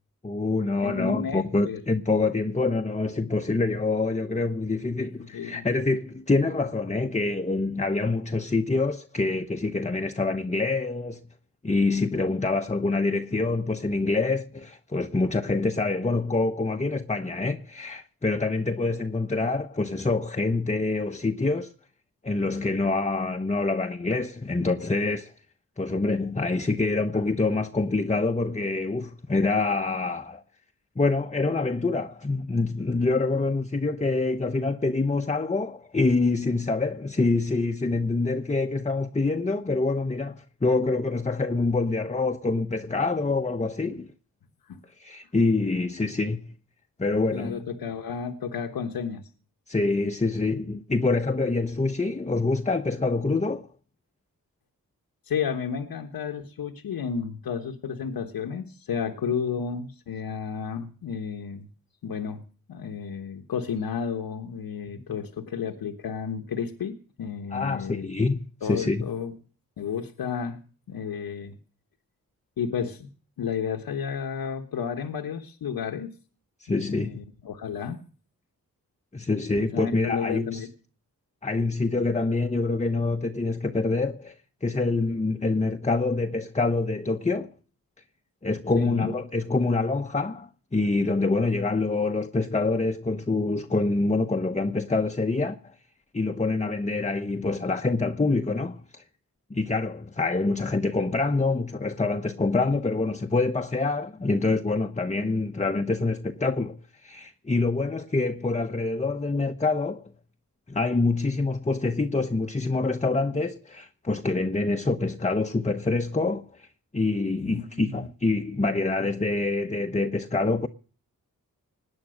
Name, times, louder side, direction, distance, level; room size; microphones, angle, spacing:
voice 1, 0.2-11.2 11.6-21.7 22.2-25.3 25.8-30.4 31.0-44.1 45.0-46.4 47.0-47.6 49.7-53.7 65.0-65.1 67.5-69.1 76.6-77.2 79.1-80.7 81.4-84.3 84.6-87.5 88.4-95.6 96.1-99.0 99.5-110.0 110.7-116.7 116.9-120.7, left 3 dB, 20° left, 1.0 m, -26 dB
voice 2, 0.8-1.8 5.3-5.7 44.7-44.8 47.3-49.3 55.3-61.7 62.0-62.4 62.7-68.1 68.6-69.3 69.8-70.6 70.9-71.6 72.6-73.1 73.4-76.1 76.7-78.0 79.5-80.7 88.8-89.1 117.4-118.1, left 6 dB, 85° left, 1.3 m, -32 dB
18.0 x 9.7 x 6.4 m
cardioid pair, 50°, 35 cm